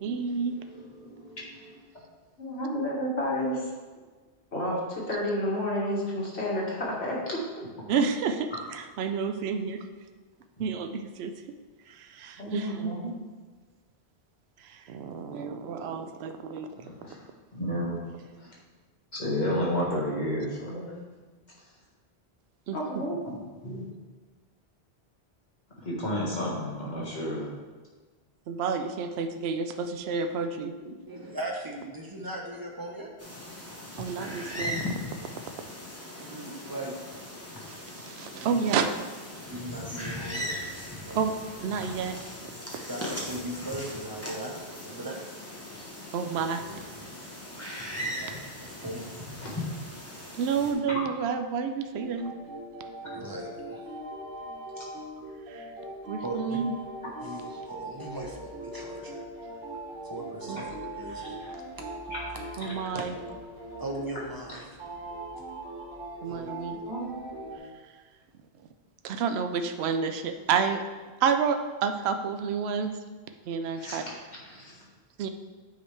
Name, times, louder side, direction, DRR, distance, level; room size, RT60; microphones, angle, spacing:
voice 1, 0.0-0.6 7.9-9.8 10.6-11.3 11.9-13.2 14.6-16.7 19.7-19.8 22.7-23.0 28.5-30.7 33.9-34.8 38.2-38.9 41.1-41.3 41.6-42.2 42.7-42.9 46.1-46.6 50.3-52.3 55.5-55.6 56.1-56.8 60.5-60.6 62.6-63.2 66.2-66.8 69.0-70.8 71.2-72.9 73.5-74.2 75.2-75.3, right 6 dB, 75° right, 8 dB, 0.8 m, -30 dB
voice 2, 0.7-1.8 16.8-17.2 17.5-18.0 18.4-18.5 19.1-20.7 23.3-23.4 23.6-23.8 25.9-27.5 30.8-30.9 49.4-49.6 50.9-51.0 61.1-61.5 62.1-62.2 73.8-74.0 74.4-74.7, equal, 45° left, -5 dB, 1.6 m, -32 dB
voice 3, 2.4-3.7 4.5-7.4 12.4-13.1 20.6-21.0 22.7-23.2 66.8-67.1, equal, 80° left, -4 dB, 1.9 m, -31 dB
voice 4, 31.1-33.2 36.2-37.0 38.4-38.6 39.5-40.5 41.0-41.2 42.7-45.2 48.0-49.2 53.1-53.9 56.2-56.6 57.2-59.2 60.0-61.4 63.8-64.7 66.3-66.8 67.6-67.7, right 1 dB, 20° right, 0 dB, 0.8 m, -39 dB
sound 1, 33.2-50.7, left 1 dB, 15° left, 1.0 m, -38 dB
sound 2, 51.9-67.6, right 1 dB, 55° right, 1.4 m, -40 dB
8.9 x 5.0 x 3.3 m, 1.4 s
omnidirectional pair, 1.1 m